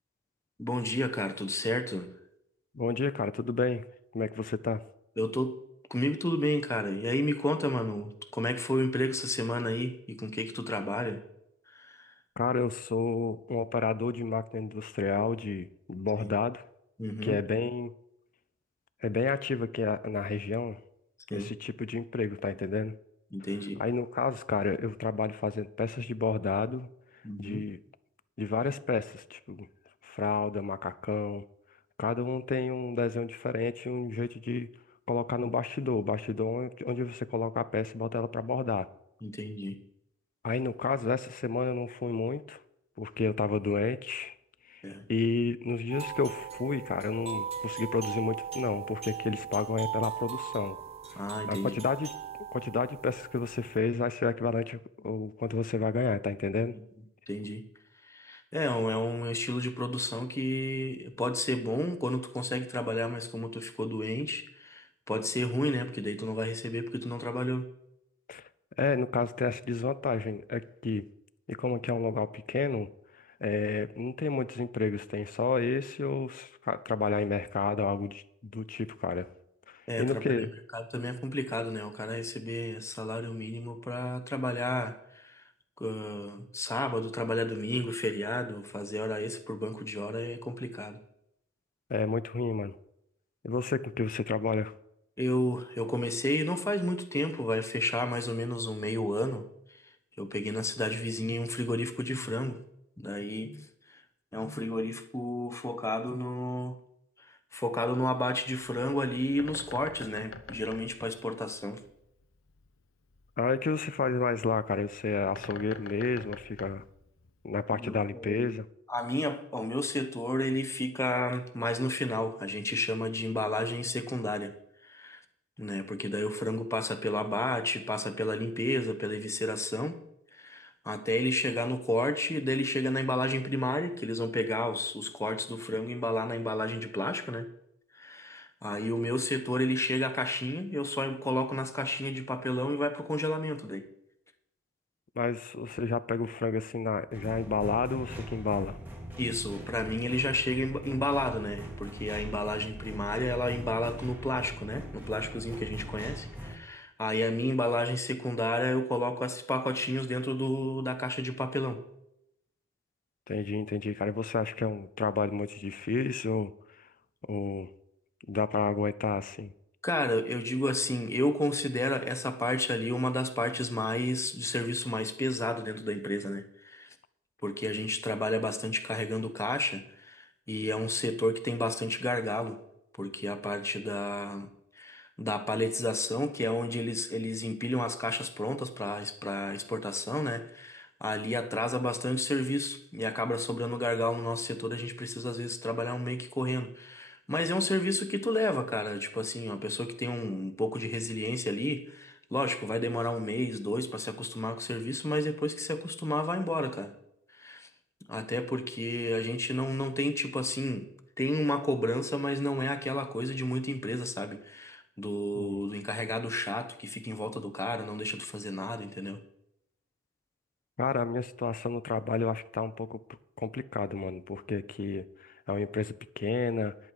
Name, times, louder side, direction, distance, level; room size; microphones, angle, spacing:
voice 1, 0.6-2.1 5.2-5.6 5.9-11.2 11.7-12.1 16.2-16.3 17.0-17.4 21.3-21.5 23.3-23.8 27.2-27.6 39.2-39.8 44.8-45.1 51.2-51.8 57.3-57.6 58.0-67.7 79.9-85.4 85.8-91.0 95.2-99.5 99.7-99.8 100.2-102.6 103.0-104.0 104.3-106.8 107.3-111.8 117.7-118.5 118.9-124.6 124.8-125.2 125.6-130.0 130.3-137.5 137.9-143.9 149.2-161.8 169.8-176.9 177.4-182.6 183.0-184.5 184.8-206.9 207.4-207.7 208.1-210.9 211.2-219.2, left 1 dB, 15° left, 1.0 m, -32 dB
voice 2, 2.7-3.9 4.1-4.8 12.4-16.7 17.2-17.9 19.0-20.8 21.3-23.0 23.8-26.9 27.4-27.8 28.4-29.7 30.0-31.4 32.0-34.7 35.1-38.9 40.4-42.6 43.0-44.3 44.7-44.8 45.1-50.8 51.1-52.1 52.5-56.7 68.3-68.4 68.8-71.1 71.5-72.9 73.4-79.3 79.7-80.5 91.9-92.8 93.4-94.7 113.4-116.8 117.4-118.7 145.2-148.8 163.3-166.5 167.3-167.7 168.3-169.5 215.3-215.6 220.8-223.0 223.4-226.8, left 4 dB, 40° left, 0.5 m, -31 dB
sound 1, 45.9-53.8, right 8 dB, 30° right, 1.4 m, -38 dB
Bird, 108.5-117.7, left 4 dB, 70° left, 0.9 m, -47 dB
sound 2, 147.1-156.6, right 1 dB, 10° right, 1.8 m, -42 dB
14.0 x 10.5 x 4.8 m
head